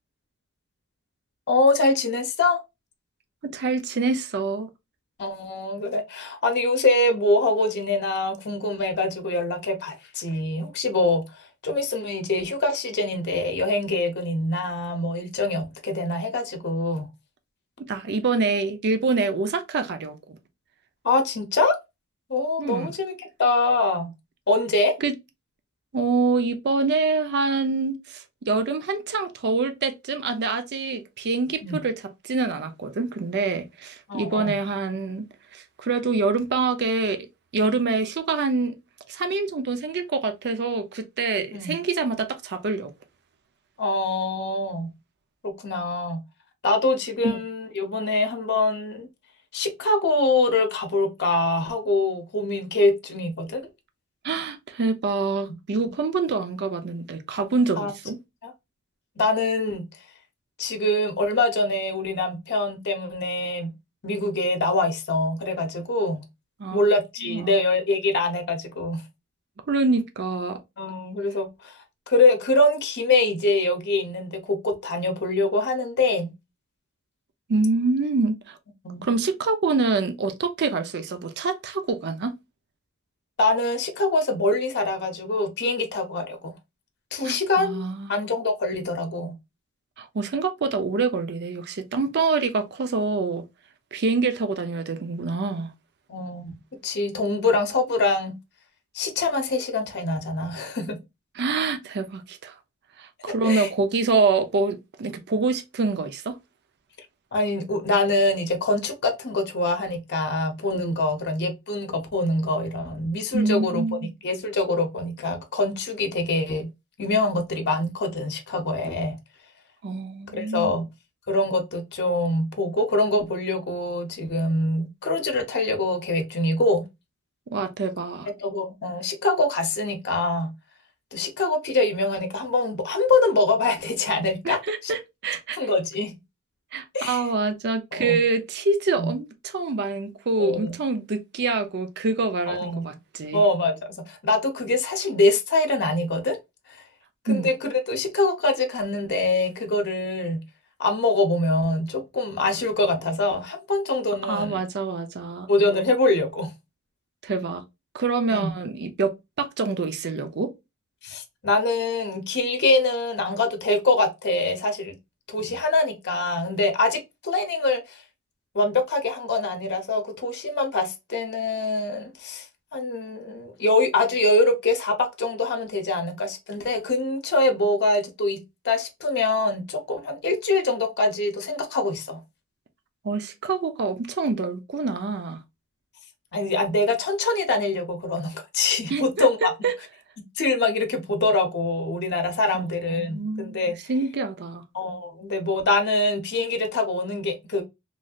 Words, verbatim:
어, 잘 지냈어? 어, 잘 지냈어. 어, 그래. 아니, 요새 뭐 하고 지내나 궁금해가지고 연락해 봤지. 혹시 뭐, 좀 있으면 이제 휴가 시즌인데 여행 계획은 있나, 뭐 일정이 어떻게 되나 해가지고. 나 이번에 일본에 오사카 가려고. 아, 진짜? 어, 너무 음. 재밌겠다. 언제? 그, 어, 이번에 한 여름 한창 더울 때쯤? 아, 근데 아직 비행기 응. 표를 잡지는 않았거든. 근데 어, 이번에 어. 한, 그래도 여름방학에, 여름에 휴가 한 삼 일 정도 생길 것 같아서 그때 응. 생기자마자 딱 잡으려고. 어, 그렇구나. 나도 음. 지금 요번에 한번 시카고를 가볼까 하고 고민 계획 중이거든? 대박. 미국 한 번도 안 가봤는데 가본 적 아, 있어? 진짜? 나는 지금 얼마 전에 우리 남편 때문에 미국에 나와 있어. 그래가지고 아, 몰랐지. 아. 내가 여- 얘기를 안 해가지고. 그러니까. 어, 그래서 그래 그런 김에 이제 여기에 있는데 곳곳 다녀보려고 하는데 음, 음, 그럼 시카고는 어떻게 갈 수 있어? 뭐 차 타고 가나? 나는 시카고에서 멀리 살아가지고 비행기 타고 가려고. 두 시간 아, 반 정도 걸리더라고. 어, 생각보다 오래 걸리네. 역시 땅덩어리가 커서 비행기를 타고 다녀야 되는구나. 어, 그치. 동부랑 서부랑 시차만 세 시간 차이 나잖아. 대박이다. 그러면 거기서 뭐 이렇게 보고 싶은 거 있어? 아니, 우- 나는 이제 건축 같은 거 좋아하니까 보는 거, 그런 예쁜 거 보는 거, 이런 미술적으로 보니, 음, 예술적으로 보니까 그 건축이 되게 유명한 것들이 많거든, 시카고에. 어, 그래서 그런 것도 좀 보고, 그런 거 보려고 지금 크루즈를 타려고 계획 중이고, 와, 대박. 또 뭐, 어, 시카고 갔으니까, 또 시카고 피자 유명하니까 한 번, 뭐- 한 번은 먹어봐야 되지 않을까? 싶은 거지. 아, 맞아. 어, 그 치즈 음, 엄청 많고 어. 엄청 느끼하고 그거 말하는 거 어, 맞지? 어, 맞아. 그래서 나도 그게 사실 내 스타일은 아니거든? 근데 음. 그래도 시카고까지 갔는데 그거를 안 먹어보면 조금 아쉬울 것 같아서 한 번 아, 정도는 맞아, 맞아. 도전을 해보려고. 대박. 응. 그러면 몇 박 정도 있으려고? 나는 길게는 안 가도 될 것 같아. 사실 도시 하나니까. 근데 아직 플래닝을 완벽하게 한 건 아니라서 그 도시만 봤을 때는 한 여유, 아주 여유롭게 사 박 정도 하면 되지 않을까 싶은데 근처에 뭐가 이제 또 있다 싶으면 조금 한 일주일 정도까지도 생각하고 있어. 어, 시카고가 엄청 넓구나. 아니, 아, 내가 천천히 다니려고 그러는 거지. 보통 막 이틀 막 이렇게 보더라고, 우리나라 어, 사람들은. 근데, 신기하다. 어, 근데 뭐 나는 비행기를 타고 오는 게, 그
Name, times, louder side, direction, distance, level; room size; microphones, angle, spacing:
voice 1, 1.5-2.6 5.2-11.2 11.6-17.1 21.0-21.7 22.3-24.1 24.5-24.9 31.6-31.8 34.1-34.6 41.5-41.8 43.8-44.9 45.4-46.2 46.6-49.1 49.5-53.6 57.8-57.9 58.4-58.5 59.2-59.8 60.6-63.7 64.0-66.2 66.7-69.0 70.8-71.7 72.1-76.3 78.8-79.1 83.4-86.5 87.1-87.8 88.1-89.3 96.1-96.6 96.8-98.3 98.9-101.0 103.4-103.7 107.3-113.8 114.2-116.7 117.0-119.1 120.3-120.9 121.3-126.9 128.4-130.5 131.1-134.6 134.8-134.9 135.5-136.1 136.9-137.2 137.9-138.2 139.0-139.1 140.4-140.8 142.5-142.9 143.3-143.8 144.1-146.4 146.7-146.8 147.3-150.4 150.8-154.6 155.5-156.5 158.3-158.5 161.0-164.9 165.3-168.0 168.5-172.5 172.7-178.4 178.6-182.2 186.3-189.4 190.4-193.8 194.7-197.6, left 2 dB, 55° left, 0.7 m, -24 dB
voice 2, 3.4-4.7 17.9-20.2 22.6-22.9 25.0-25.1 25.9-32.0 32.2-35.2 35.5-37.2 37.5-38.7 39.1-42.9 47.2-47.4 54.2-58.2 66.6-66.9 67.2-67.6 69.7-70.6 77.5-78.6 79.0-82.3 87.2-88.1 90.0-93.4 93.9-95.7 101.3-102.5 103.0-106.4 113.3-114.1 119.8-120.7 127.5-128.3 134.4-135.6 136.7-143.4 147.3-147.5 154.2-155.5 157.2-157.6 157.9-160.5 165.4-165.5 183.0-185.4 188.9-189.3 189.6-189.7 192.5-192.6 193.0-193.6 193.9-194.6, right 4 dB, 50° right, 0.5 m, -26 dB
3.1 x 2.6 x 2.3 m
head